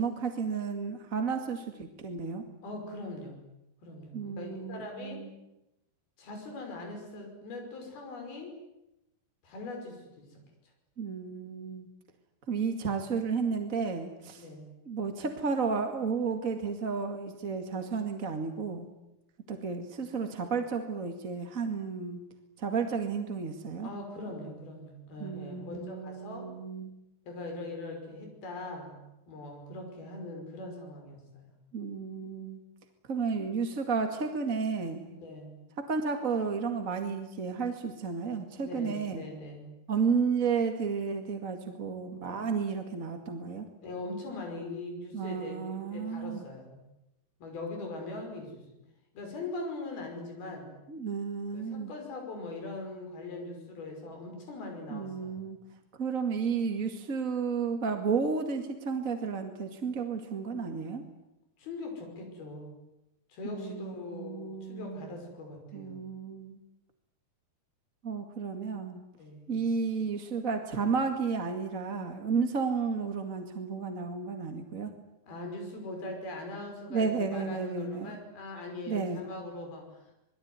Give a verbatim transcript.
주목하지는 않았을 수도 있겠네요. 어, 그럼요. 그럼요. 음. 그러니까 이 사람이 자수만 안 했으면 또 상황이 달라질 수도 있었겠죠. 음. 그럼 이 자수를 했는데 네. 뭐 체포하러 오게 돼서 이제 자수하는 게 아니고 어떻게 스스로 자발적으로 이제 한 자발적인 행동이었어요? 아, 그럼요, 그럼요. 음. 네, 먼저 가서 내가 이렇게 이렇게 했다, 뭐 그렇게 하는 그런 상황이었어요. 음. 그러면 유수가 최근에 네. 사건 사고로 이런 거 많이 이제 할 수 있잖아요. 최근에 네, 네, 네. 범죄들에 대해 가지고 많이 이렇게 나왔던 거예요? 네, 엄청 많이 이 뉴스에 대해 아. 다뤘어요. 막 여기도 가면 이 뉴스. 그러니까 생방은 아니지만 음. 그 사건 사고 뭐 이런 관련 뉴스로 해서 엄청 많이 나왔어요. 음. 그러면 이 뉴스가 모든 시청자들한테 충격을 준 건 아니에요? 충격 줬겠죠. 저 역시도 음. 충격 받았을 것 같아요. 음. 어, 그러면 네. 이 뉴스가 자막이 아니라 음성으로만 정보가 나온 건 아니고요? 아, 뉴스 보도할 때 아나운서가 말하는 걸로만? 아, 아니에요. 네. 자막으로 막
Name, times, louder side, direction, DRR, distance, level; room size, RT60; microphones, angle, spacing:
voice 1, 0.0-2.4 4.1-5.3 11.0-11.9 12.5-14.4 14.8-18.9 19.5-22.2 22.6-23.9 25.2-26.9 31.7-32.6 33.1-35.1 35.8-39.2 39.9-43.6 45.1-46.4 50.9-51.9 54.9-55.6 56.0-61.0 63.4-65.1 65.7-66.6 68.0-69.0 69.5-74.9 76.9-78.1 78.9-79.2, right 5 dB, 30° right, 5 dB, 1.5 m, -32 dB
voice 2, 2.6-3.4 3.8-5.2 6.2-8.5 9.4-10.4 14.4-14.7 23.8-26.5 27.3-29.0 29.3-31.5 35.2-35.6 38.6-39.7 43.8-46.8 47.4-48.6 49.1-50.7 51.5-55.5 61.6-62.8 63.3-66.0 69.2-69.5 75.3-80.1, left 2 dB, 65° left, 3 dB, 7.6 m, -41 dB
27.0 x 22.0 x 9.7 m, 0.92 s
omnidirectional pair, 4.6 m